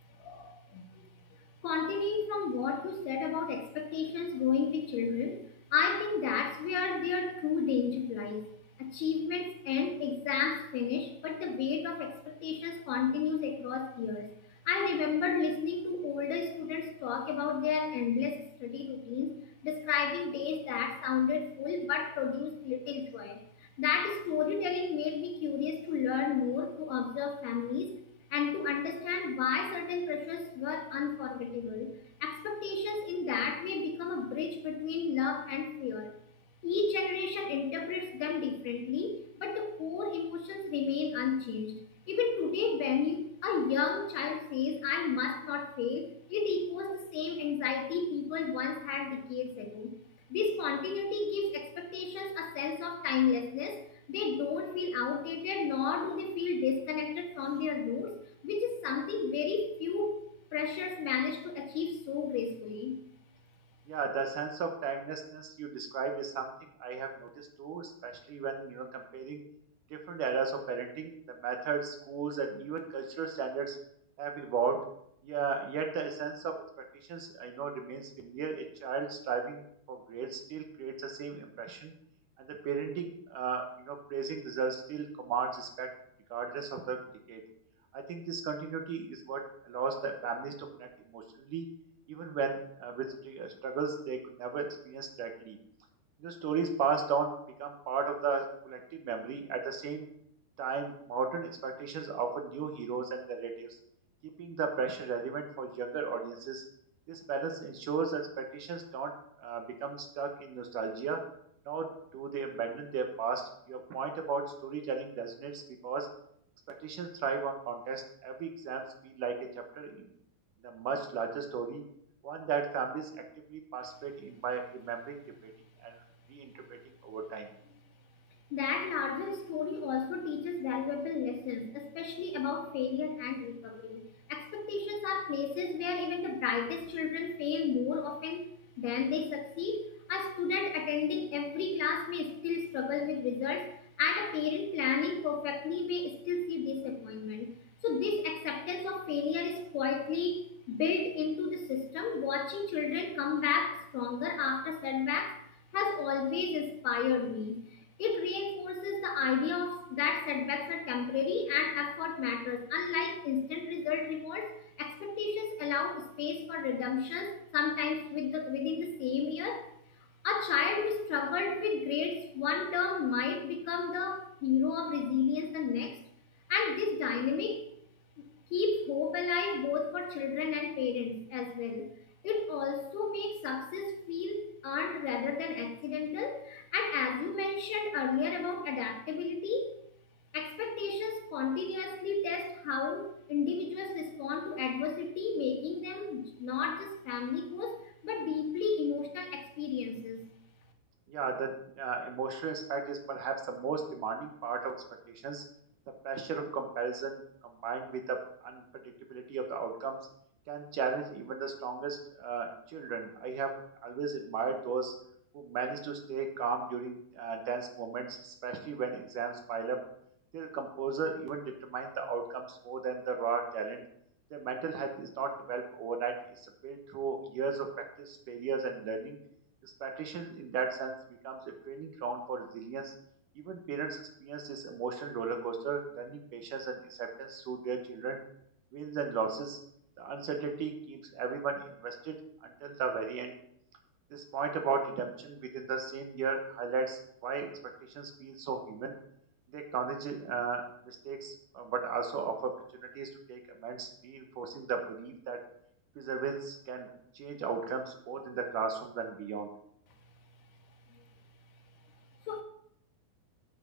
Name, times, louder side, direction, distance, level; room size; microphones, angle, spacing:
voice 1, 0.2-1.1 1.6-5.4 5.7-8.5 8.8-14.3 14.7-19.4 19.6-28.0 28.3-31.9 32.2-36.1 36.6-41.8 42.1-50.0 50.3-58.2 58.4-60.3 60.5-63.0 128.5-138.5 138.8-147.5 147.8-157.6 158.0-169.7 170.2-176.0 176.5-177.7 178.2-181.9 182.2-189.8 190.3-200.3 262.3-262.4, left 6 dB, 90° left, 3.3 m, -32 dB
voice 2, 63.9-66.5 66.8-69.4 69.9-73.8 74.2-74.9 75.2-79.6 79.9-81.9 82.4-85.9 86.3-87.0 87.3-87.5 87.9-91.7 92.1-95.6 96.2-100.1 100.6-103.8 104.4-106.7 107.1-109.1 109.4-111.2 111.7-116.1 116.8-120.1 120.6-121.8 122.2-123.1 123.5-125.5 125.8-126.0 126.3-127.5 201.1-204.8 205.2-205.4 206.0-210.0 210.5-213.6 213.8-214.9 215.3-219.8 220.3-223.8 224.3-229.2 229.6-231.0 231.2-232.9 233.4-238.2 238.7-239.6 240.0-242.2 242.4-243.4 244.1-247.5 248.0-248.9 249.5-255.5 256.0-259.5, right 5 dB, 70° right, 2.3 m, -36 dB
9.8 x 5.9 x 7.0 m
omnidirectional pair, 4.3 m